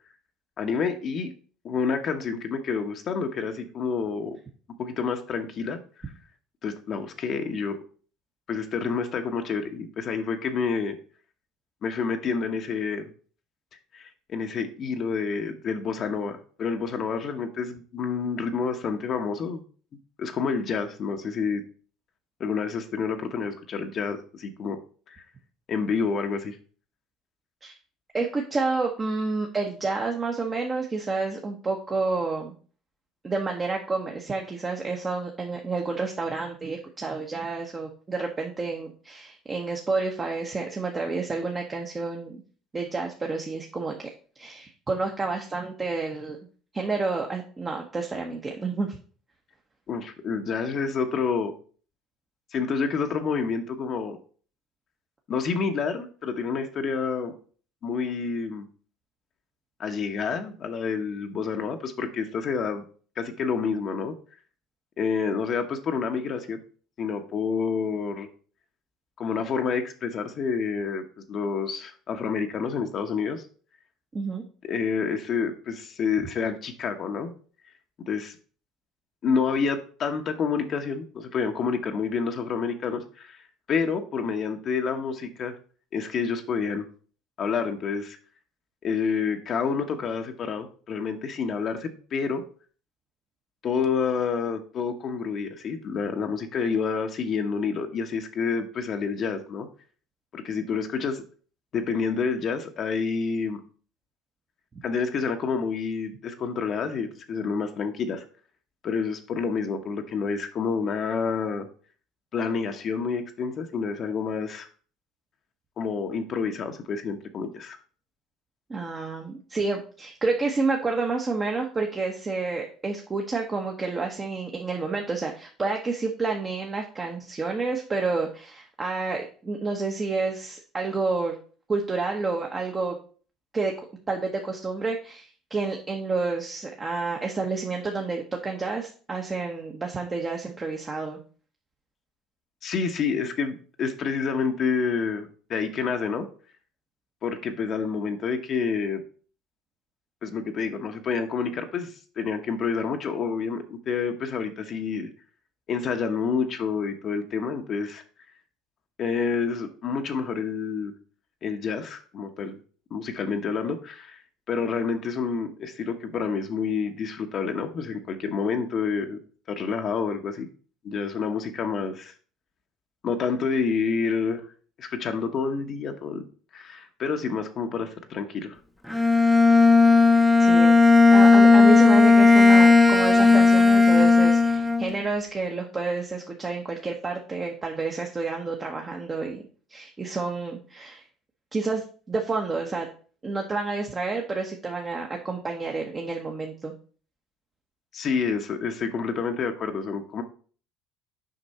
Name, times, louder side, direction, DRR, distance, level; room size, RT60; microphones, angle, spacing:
voice 1, 0.6-1.3 1.6-4.4 4.8-6.0 6.6-7.8 8.5-11.0 11.8-13.1 13.9-19.6 20.2-21.6 22.4-24.8 25.1-25.2 25.7-26.6 49.9-51.5 52.5-54.2 55.3-57.4 57.8-58.7 59.8-62.8 63.2-64.1 65.0-66.6 67.0-68.3 69.2-73.4 74.6-77.3 78.1-78.4 79.2-85.6 85.9-86.9 87.4-88.2 88.8-92.4 93.6-99.7 100.3-101.2 101.7-103.6 104.8-108.2 108.8-111.7 112.3-114.7 115.8-117.8 142.6-146.3 147.2-149.0 150.2-155.1 155.7-158.0 159.0-160.9 161.4-162.6 162.9-164.2 164.5-169.2 169.5-170.5 170.8-172.1 173.0-174.5 174.8-176.2 176.5-178.6 197.9-200.2, left 5 dB, 50° left, 5 dB, 1.0 m, -28 dB
voice 2, 28.1-32.5 33.2-42.4 42.7-44.1 44.4-46.4 46.7-49.0 74.1-74.4 118.7-131.4 131.7-133.0 133.5-133.7 134.1-141.2 180.4-180.8 181.1-189.4 189.7-191.0 191.5-192.9 193.2-196.7, right 3 dB, 30° right, 1 dB, 1.3 m, -29 dB
Bowed string instrument, 178.9-184.9, left 3 dB, ahead, 0.9 m, -15 dB
6.6 x 5.3 x 4.3 m, 0.42 s
hypercardioid pair, 70°, 0 cm